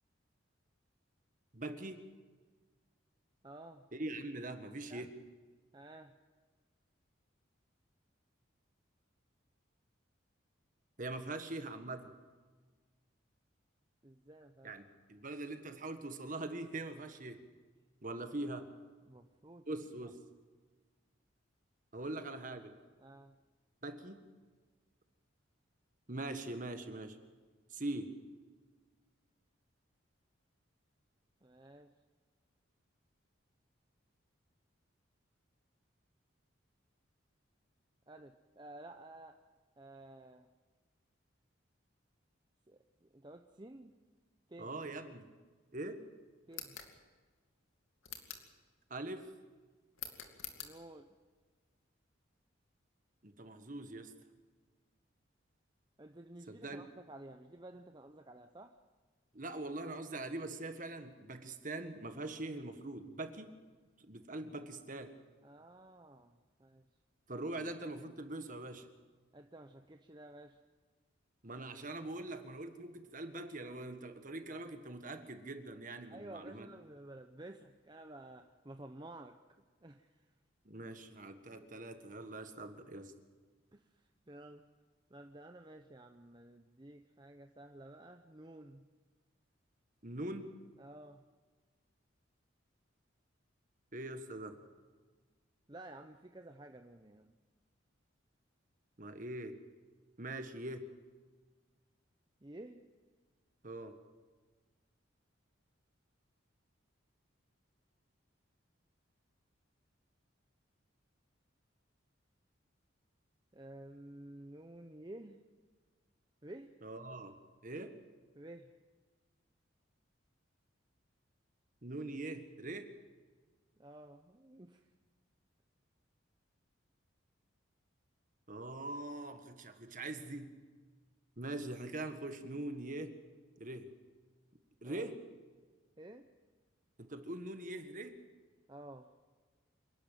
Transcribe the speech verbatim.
باكي. اه. ايه يا عم ده مفيش ها. ايه. ها. هي ما فيهاش ايه عامه. ازاي ما فيهاش؟ يعني البلد اللي انت بتحاول توصل لها دي هي ما فيهاش ايه ولا فيها. المفروض بص فيها. بص، هقول لك على حاجه. اه. باكي. ماشي ماشي ماشي. سي. ماشي. ألف. آه لا. آه. آه. س... أنت قلت سين. ت. اه يا ابني. ايه. ت. الف. نون. انت محظوظ يا اسطى. أنت مش دي اللي كان صدقني. قصدك عليها، مش دي بقى اللي أنت كان قصدك عليها صح؟ لا والله انا قصدي على دي، بس هي فعلا باكستان ما فيهاش ايه، المفروض باكي بتقال باكستان. آه ماشي. فالربع ده انت المفروض تلبسه يا باشا. أنت ما شكتش ده يا باشا. ما انا عشان انا بقول لك، ما انا قلت ممكن تتقال باكي. انا انت طريقة كلامك انت متأكد جدا يعني من أيوه يا باشا، المعلومات. أنا ب- بلبسك، أنا ب- بطمعك. ماشي على التلاتة. يلا يا اسطى ابدأ يا اسطى. يلا مبدأ أنا ماشي يا عم، نديك حاجة سهلة بقى. نون. نون. اه. ايه يا اسطى ده. لا يا عم، في كذا حاجة نون يا عم. ما ايه. ماشي ايه. ايه. اه. أم، نون يه. ر. اه ايه. ر. نون يه ر. اه. اه ما كنتش ما كنتش عايز دي. ماشي احنا كده هنخش نون يه ر. ر. اه. ايه. انت بتقول نون يه ر. اه.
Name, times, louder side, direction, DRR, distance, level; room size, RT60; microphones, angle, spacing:
voice 1, 1.5-2.0 3.9-5.1 11.0-12.1 14.6-17.4 18.0-18.7 19.7-20.2 21.9-22.8 23.8-24.2 26.1-27.2 27.7-28.2 44.6-45.3 45.7-46.1 48.9-49.3 53.2-54.1 56.5-56.8 59.3-63.6 64.0-65.2 67.3-68.9 71.4-76.7 80.6-83.1 90.0-90.5 93.9-94.6 99.0-99.6 100.2-100.9 103.6-104.0 116.8-117.3 117.6-118.0 121.8-122.9 128.5-130.5 131.4-133.2 133.6-133.9 134.8-135.2 137.0-138.2, right 2 dB, 40° right, 8 dB, 1.6 m, -42 dB
voice 2, 3.4-3.8 4.9-5.1 5.7-6.2 14.0-14.7 19.1-19.7 23.0-23.4 31.4-31.9 38.1-39.4 39.8-40.5 42.7-44.0 44.5-44.7 46.5-46.8 50.6-51.1 56.0-58.8 65.4-66.8 69.3-70.6 76.1-79.4 79.8-80.1 83.7-83.8 84.3-84.7 85.1-88.9 90.8-91.2 95.7-97.3 102.4-102.8 113.5-115.4 116.4-116.7 118.3-118.7 123.8-124.8 134.8-135.1 136.0-136.3 138.7-139.1, right 1 dB, 20° right, 6 dB, 0.7 m, -52 dB
sound 1, 46.5-46.9 48.0-48.5 50.0-50.7, left 8 dB, 90° left, 2.6 m, -46 dB
27.0 x 11.5 x 9.1 m, 1.4 s
head